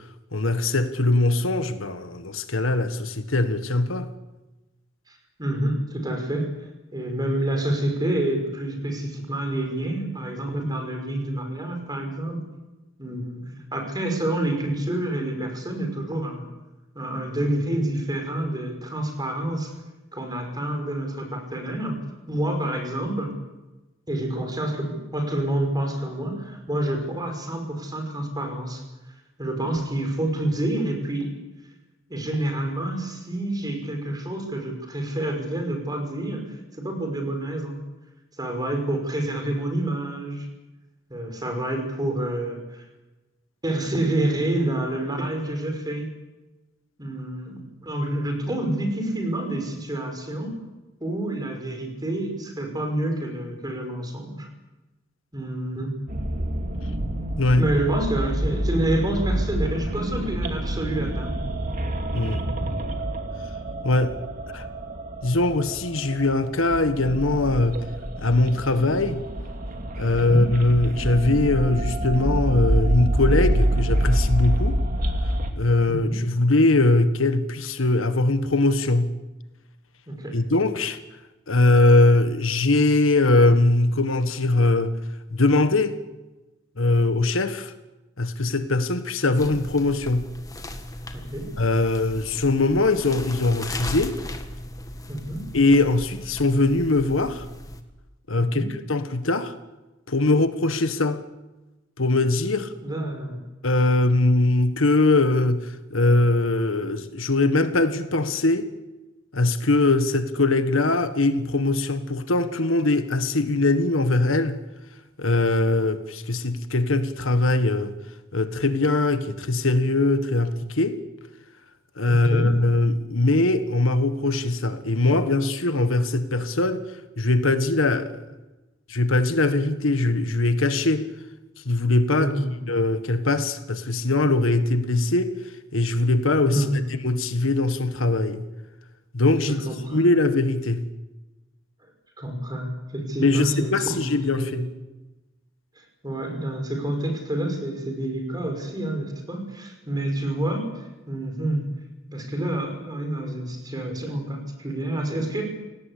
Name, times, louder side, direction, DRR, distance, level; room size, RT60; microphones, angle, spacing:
voice 1, 0.3-4.1 57.4-57.6 62.1-62.4 63.8-64.2 64.5-64.7 65.2-67.8 68.2-69.2 70.0-74.8 75.6-79.1 80.3-81.0 81.5-84.9 85.3-86.0 86.8-87.7 88.2-90.3 91.6-94.1 95.5-97.5 98.3-99.5 100.1-101.2 102.0-102.7 103.6-108.7 109.3-114.6 115.2-117.9 118.3-121.0 122.0-126.8 127.2-128.2 128.9-131.1 131.6-132.3 132.7-135.3 135.7-136.6 137.0-138.4 139.1-139.6 139.9-140.9 143.2-144.7, left 2 dB, 85° left, 10 dB, 1.5 m, -21 dB
voice 2, 5.1-6.5 6.9-12.4 13.0-16.5 16.9-19.7 20.1-22.0 22.3-23.3 24.1-28.8 29.4-31.4 32.1-37.8 38.4-40.5 41.1-42.8 43.6-46.1 47.0-50.6 51.0-54.5 55.3-56.0 57.5-61.3 70.1-70.5 75.9-76.2 80.1-80.4 91.1-91.5 95.1-95.5 98.4-98.7 102.8-103.4 122.1-122.6 132.2-132.7 136.5-136.9 139.4-140.1 142.2-144.1 144.4-144.6 146.0-151.6 152.1-155.4, right 1 dB, 20° right, 4 dB, 5.6 m, -28 dB
sound 1, 56.1-75.5, right 1 dB, 45° right, 2.8 m, -27 dB
sound 2, 89.4-97.8, left 1 dB, 20° left, 1.9 m, -37 dB
28.5 x 18.0 x 8.5 m, 1.1 s
head